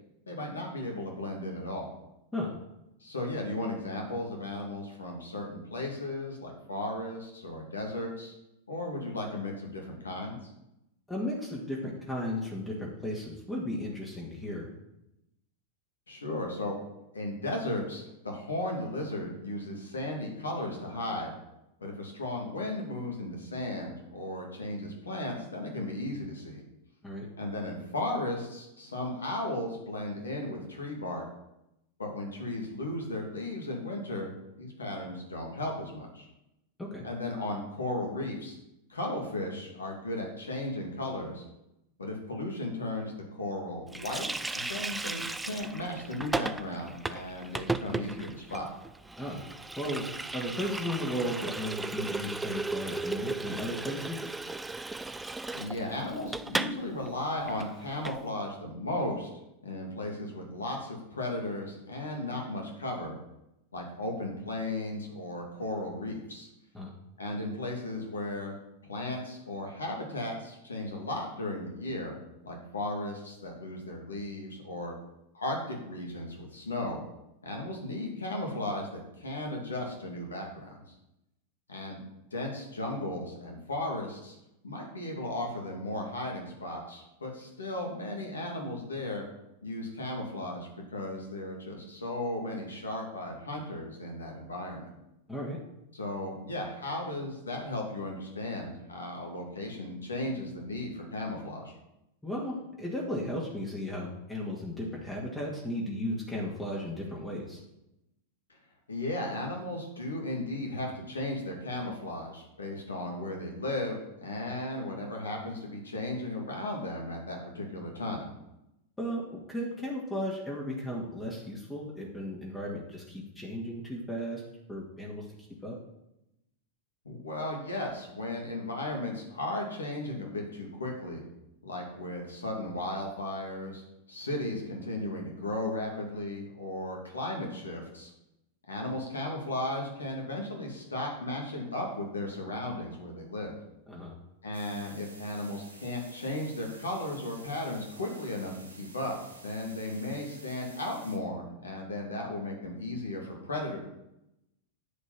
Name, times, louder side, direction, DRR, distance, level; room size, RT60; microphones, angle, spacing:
voice 1, 0.3-1.9 3.0-8.3 8.7-10.5 16.1-16.8 17.1-21.4 21.8-26.6 27.4-31.3 32.0-36.3 37.0-38.6 38.9-41.4 42.0-48.7 55.5-59.3 59.6-63.2 63.7-66.5 67.2-68.5 68.9-72.2 72.4-74.9 75.3-77.0 77.4-80.9 81.7-82.0 82.3-84.4 84.6-89.2 89.6-94.9 95.9-101.7 108.9-118.3 127.0-131.3 131.6-133.8 134.1-138.1 138.7-143.5 144.4-149.2 149.4-153.8, left 1 dB, 75° left, 0 dB, 2.7 m, -35 dB
voice 2, 11.1-14.7 27.0-27.3 36.8-37.0 49.2-49.5 49.8-50.0 50.3-54.2 66.7-66.9 95.3-95.6 102.2-107.6 119.0-124.4 124.7-125.3 125.6-125.8 143.9-144.2, left 1 dB, 5° left, -4 dB, 2.2 m, -35 dB
Water tap faucet, 43.9-56.8 57.1-57.2 57.5-58.2, right 3 dB, 10° right, 0.4 m, -36 dB
sound 1, 144.5-151.2, right 2 dB, 80° right, 1.3 m, -52 dB
10.0 x 5.3 x 7.4 m, 0.87 s
figure-of-eight pair, 90°, 0 cm